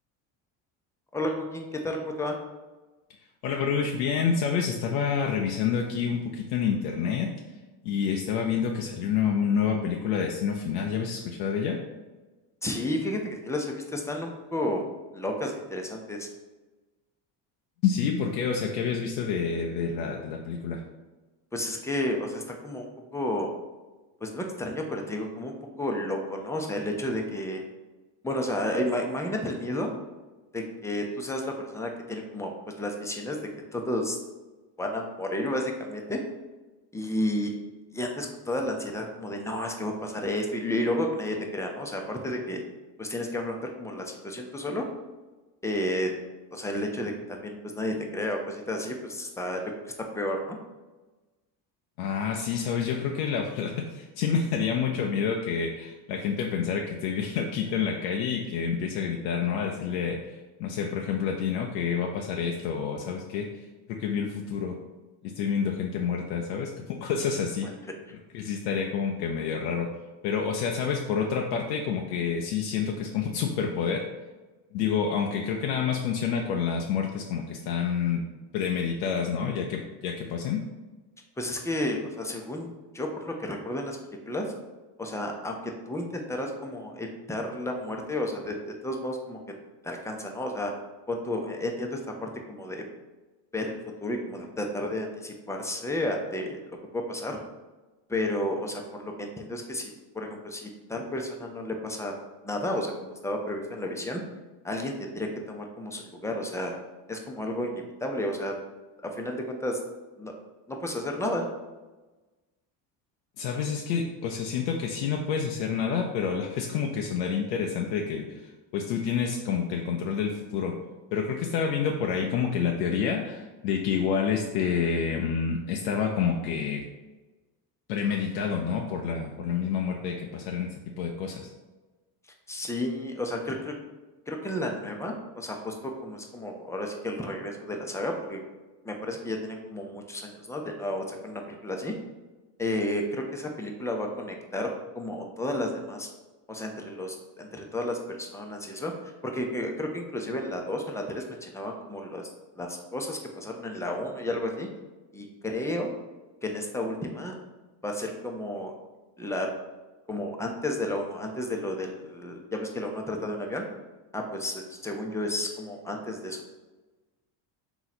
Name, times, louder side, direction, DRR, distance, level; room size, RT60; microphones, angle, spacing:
voice 1, 1.1-2.3 12.6-14.8 15.1-16.3 21.5-23.5 24.2-27.6 28.2-29.9 30.5-32.5 32.8-33.4 33.7-34.2 34.8-36.2 36.9-37.5 37.9-42.6 43.0-44.9 45.6-46.1 46.5-50.6 67.6-67.7 81.4-84.0 84.3-84.4 85.0-89.4 89.8-90.7 91.1-92.8 93.5-96.6 96.9-97.4 98.1-102.1 102.4-104.2 104.6-106.8 107.1-108.5 109.0-109.8 110.2-110.3 110.7-111.5 132.5-133.7 134.3-138.4 138.8-141.9 142.6-146.1 146.5-152.3 152.6-154.7 155.1-155.9 156.4-157.3 157.8-158.7 159.2-159.5 160.1-163.6 164.1-166.4, left 1 dB, 5° left, 2 dB, 0.6 m, -32 dB
voice 2, 3.4-7.3 7.8-11.8 17.8-20.8 52.0-63.6 64.0-64.8 65.2-67.7 68.3-69.9 70.2-74.0 74.7-78.2 78.5-80.6 113.4-120.7 121.1-126.8 127.9-131.5, left 6 dB, 80° left, 1 dB, 0.6 m, -28 dB
3.8 x 2.9 x 4.1 m, 1.2 s
supercardioid pair, 85°, 48 cm